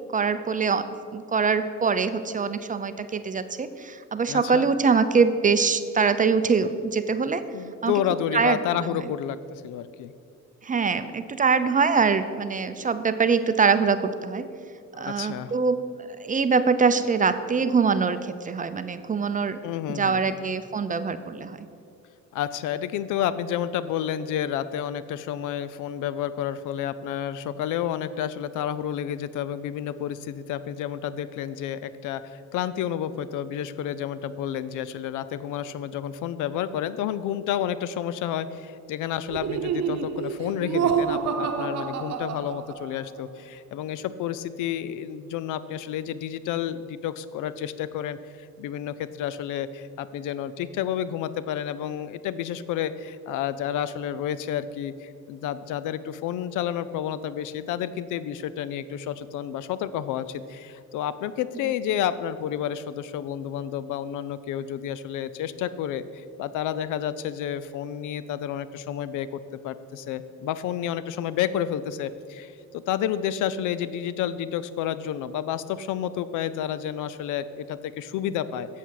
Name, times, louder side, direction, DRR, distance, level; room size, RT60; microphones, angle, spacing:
voice 1, 0.1-0.9 1.1-7.4 7.8-7.9 8.3-9.1 10.6-14.5 15.0-19.6 19.9-21.6, right 5 dB, 25° right, 11 dB, 0.6 m, -23 dB
voice 2, 4.3-4.7 7.5-10.1 15.1-15.5 19.6-20.2 22.3-78.8, left 10 dB, 85° left, 15 dB, 0.5 m, -30 dB
Laughter, 39.3-43.0, right 7 dB, 60° right, 0.9 m, -28 dB
8.0 x 7.4 x 6.3 m, 2.4 s
cardioid pair, 90°, 30 cm